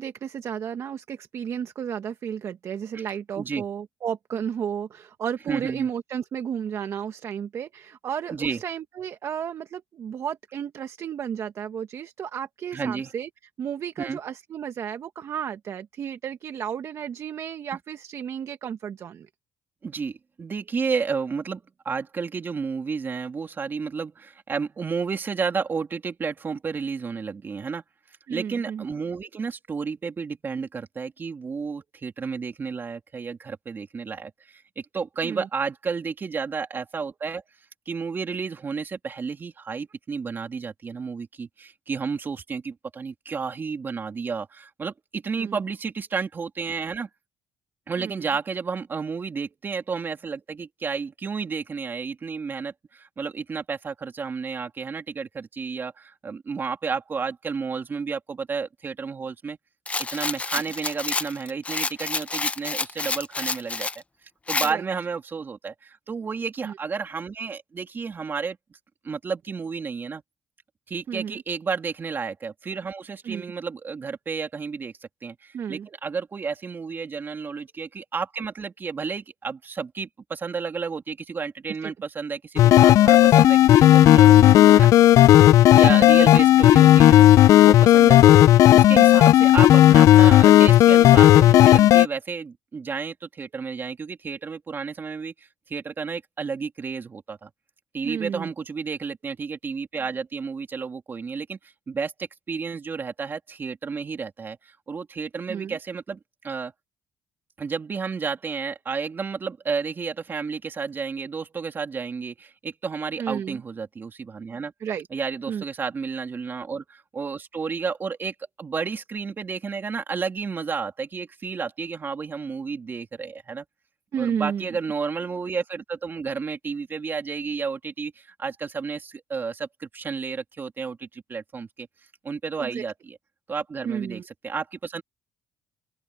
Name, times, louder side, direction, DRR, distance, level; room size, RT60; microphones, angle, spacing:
voice 1, 0.0-13.3 13.6-19.3 28.3-28.9 35.2-35.5 45.4-45.6 48.0-48.2 64.7-64.9 66.6-66.8 71.1-71.4 73.2-73.4 75.5-75.9 81.8-81.9 84.3-84.6 85.7-86.0 98.0-98.5 105.5-105.8 113.2-113.6 114.8-115.1 115.5-115.6 124.1-124.8 132.6-132.8 133.8-134.2, right 8 dB, 55° right, 1.5 m, -32 dB
voice 2, 5.5-5.9 8.3-8.6 12.7-13.1 14.0-14.2 19.8-27.8 28.3-37.4 37.9-47.1 47.9-59.6 60.0-64.0 64.5-68.6 69.0-70.2 70.9-74.9 75.2-85.2 85.7-88.4 88.7-97.5 97.9-106.7 107.6-114.7 115.1-123.6 124.2-131.9 132.2-133.2 133.5-135.0, right 5 dB, 35° right, 3.0 m, -31 dB
Rattle, 59.9-64.0 64.5-64.7, left 3 dB, 25° left, 0.9 m, -28 dB
sound 1, 82.6-92.1, left 13 dB, 70° left, 0.5 m, -13 dB
open air
supercardioid pair, 80°, 6 cm